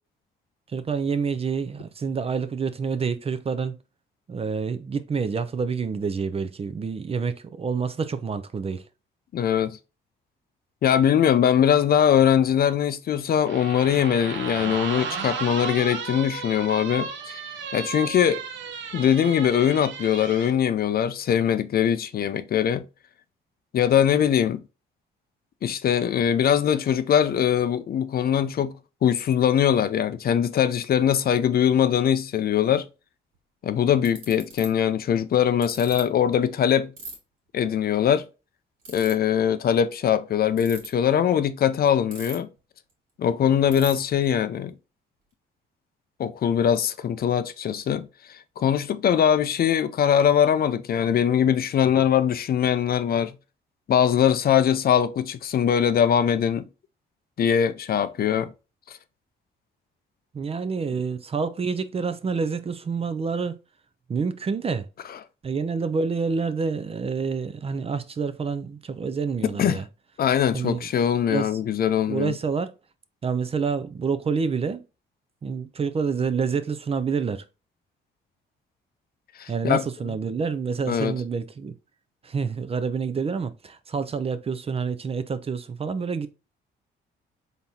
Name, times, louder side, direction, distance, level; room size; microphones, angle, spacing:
voice 1, 0.7-3.8 4.3-8.8 60.3-63.6 64.1-64.9 65.4-69.8 70.5-70.9 71.3-71.5 72.1-72.7 73.2-74.8 75.4-77.4 79.5-81.8 82.2-86.3, right 5 dB, 30° right, 0.4 m, -28 dB
voice 2, 9.3-9.8 10.8-17.4 17.7-18.4 18.9-22.8 23.7-24.6 25.6-28.7 29.0-32.9 33.6-36.9 37.5-38.2 38.9-42.5 43.2-44.7 46.2-48.1 48.6-53.3 53.9-56.7 57.4-58.5 69.6-69.8 70.2-72.3 79.4-79.8 80.9-81.1, left 9 dB, 50° left, 0.4 m, -22 dB
sound 1, 13.5-20.5, right 5 dB, 70° right, 0.8 m, -34 dB
Ratchet pawl, 33.3-33.4 34.0-34.7 35.6-36.0 37.0-37.1 38.8-39.1 40.5-40.9 42.1-42.6 42.9-43.0 43.2-43.3 43.7-44.0, right 3 dB, 90° right, 2.2 m, -38 dB
3.9 x 3.5 x 2.7 m
cardioid pair, 90°, 20 cm